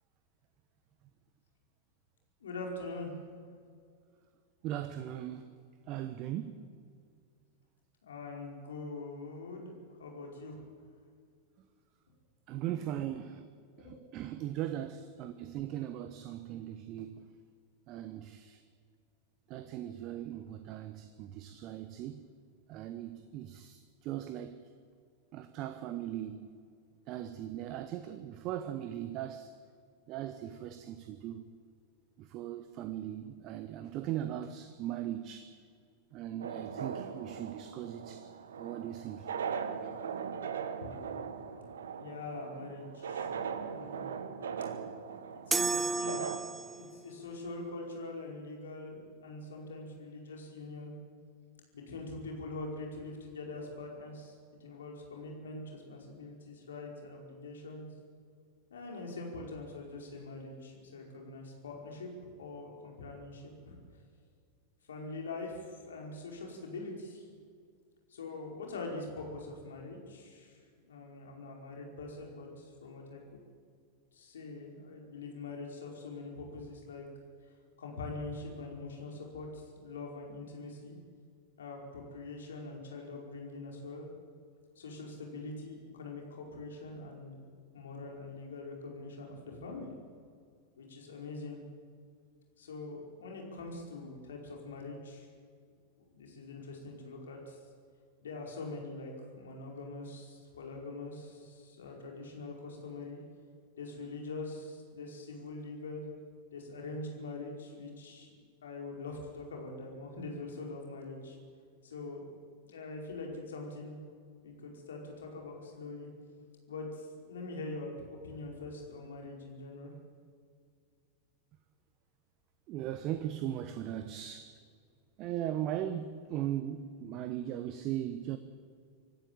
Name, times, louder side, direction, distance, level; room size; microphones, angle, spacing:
voice 1, 2.4-3.2 8.0-9.7 10.0-10.6 13.8-14.1 40.8-41.7 42.0-43.4 43.7-44.1 45.5-46.3 46.7-50.9 51.7-54.3 54.6-57.9 58.7-63.8 64.9-67.2 68.1-73.4 74.1-77.1 77.8-81.0 81.6-84.1 84.7-90.0 90.8-91.6 92.6-95.3 96.1-97.6 98.2-103.2 103.8-106.0 106.5-108.3 108.6-111.4 111.8-112.3 112.6-114.0 114.4-116.1 116.7-117.9 118.2-119.9, left 3 dB, 65° left, 5.0 m, -43 dB
voice 2, 4.6-5.4 5.9-6.7 12.5-13.4 13.8-17.3 17.9-18.6 19.5-22.2 22.7-24.6 25.3-26.5 27.1-29.5 30.1-31.5 32.2-35.5 36.1-38.3 38.6-39.3 39.8-39.9 122.7-124.6 125.2-128.4, right 11 dB, 40° right, 1.0 m, -39 dB
sound 1, 36.4-46.4, right 6 dB, 65° right, 1.5 m, -40 dB
sound 2, 45.5-47.0, right 3 dB, 15° right, 0.5 m, -32 dB
25.5 x 14.0 x 8.9 m
figure-of-eight pair, 90°, 0 cm